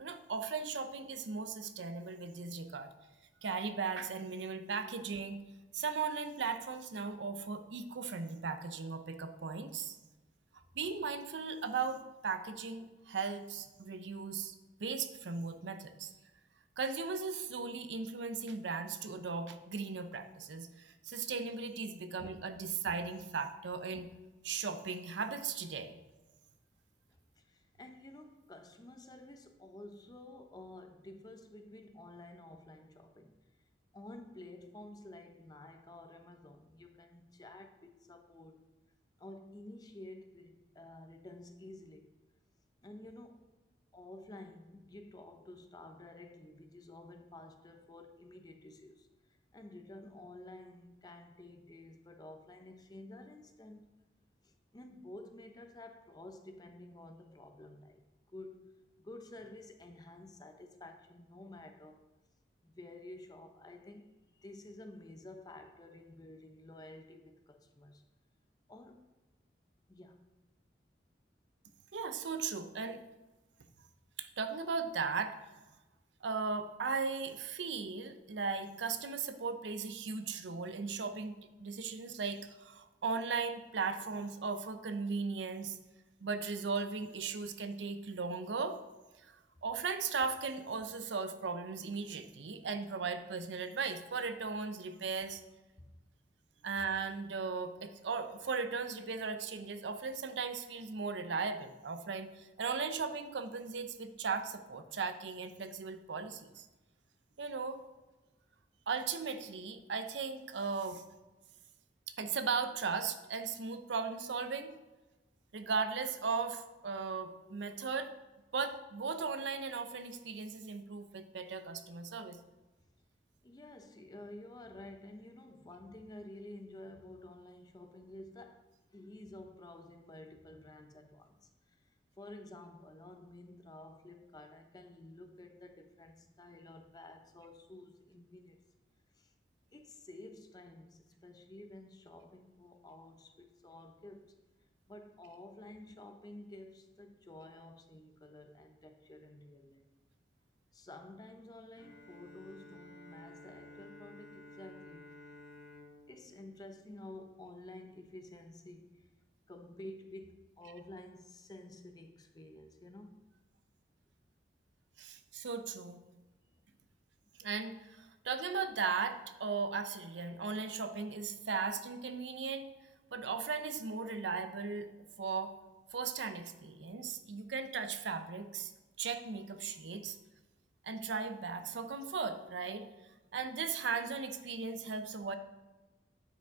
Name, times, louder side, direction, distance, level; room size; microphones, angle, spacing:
voice 1, 0.0-2.9 3.4-5.4 5.7-10.0 10.7-16.1 16.8-24.1 24.4-26.0 71.9-73.0 74.2-75.4 76.2-85.8 86.2-88.8 89.3-95.4 96.6-106.7 107.4-107.8 108.9-111.0 112.2-114.7 115.5-118.1 118.5-122.4 165.0-166.0 167.4-172.7 173.1-174.9 175.2-175.5 175.9-178.7 179.0-180.2 180.8-182.9 183.3-185.3, right 5 dB, 90° right, 0.6 m, -37 dB
voice 2, 27.4-33.4 33.9-38.7 39.2-42.1 42.8-43.5 43.9-49.1 49.5-53.9 54.4-58.7 59.0-62.0 62.6-68.0 68.7-69.0 69.9-70.2 95.8-96.0 123.4-138.6 139.2-139.3 139.7-144.3 144.9-149.9 150.7-155.1 156.1-159.1 159.5-163.2, left 1 dB, 20° left, 0.6 m, -52 dB
Bowed string instrument, 151.8-157.6, left 1 dB, 80° left, 1.5 m, -55 dB
8.9 x 5.2 x 3.6 m
head